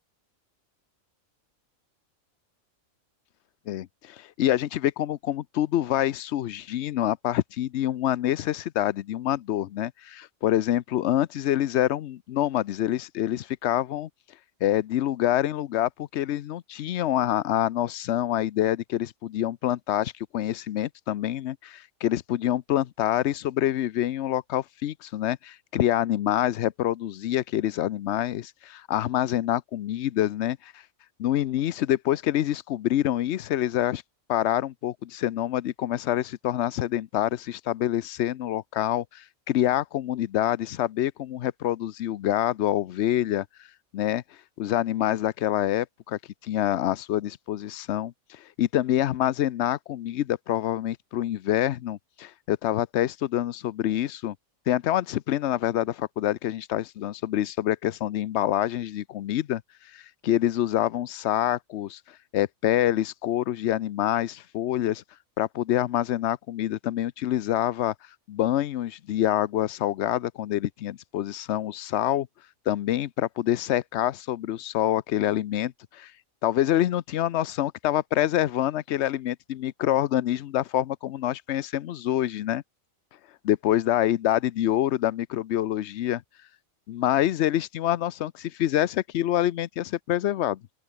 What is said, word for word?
É. E a gente vê como, como tudo vai surgindo a partir de uma necessidade, de uma dor, né? Por exemplo, antes eles eram nômades, eles, eles ficavam é, de lugar em lugar porque eles não tinham a, a noção, a ideia de que eles podiam plantar, acho que o conhecimento também, né? Que eles podiam plantar e sobreviver em um local fixo, né? Criar animais, reproduzir aqueles animais, armazenar comidas, né? No início, depois que eles descobriram isso, eles acho, pararam um pouco de ser nômade e começaram a se tornar sedentários, se estabelecer no local, criar comunidade, saber como reproduzir o gado, a ovelha, né, os animais daquela época que tinha à sua disposição, e também armazenar comida, provavelmente para o inverno. Eu estava até estudando sobre isso. Tem até uma disciplina, na verdade, da faculdade que a gente está estudando sobre isso, sobre a questão de embalagens de comida, que eles usavam sacos, eh, peles, couros de animais, folhas, para poder armazenar a comida. Também utilizava banhos de água salgada, quando ele tinha à disposição o sal, também para poder secar sobre o sol aquele alimento. Talvez eles não tinham a noção que estava preservando aquele alimento de micro-organismo da forma como nós conhecemos hoje, né? Depois da idade de ouro da microbiologia, mas eles tinham a noção que se fizesse aquilo, o alimento ia ser preservado.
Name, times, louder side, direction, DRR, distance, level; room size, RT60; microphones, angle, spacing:
voice 1, 3.7-14.1 14.6-30.7 31.2-34.0 34.3-43.5 43.9-44.2 44.6-54.4 54.7-59.6 59.9-62.0 62.3-65.0 65.4-67.9 68.3-72.3 72.7-76.1 76.4-82.6 83.4-86.2 86.9-90.6, left 12 dB, 60° left, 0.8 m, -26 dB
open air
omnidirectional pair, 1.5 m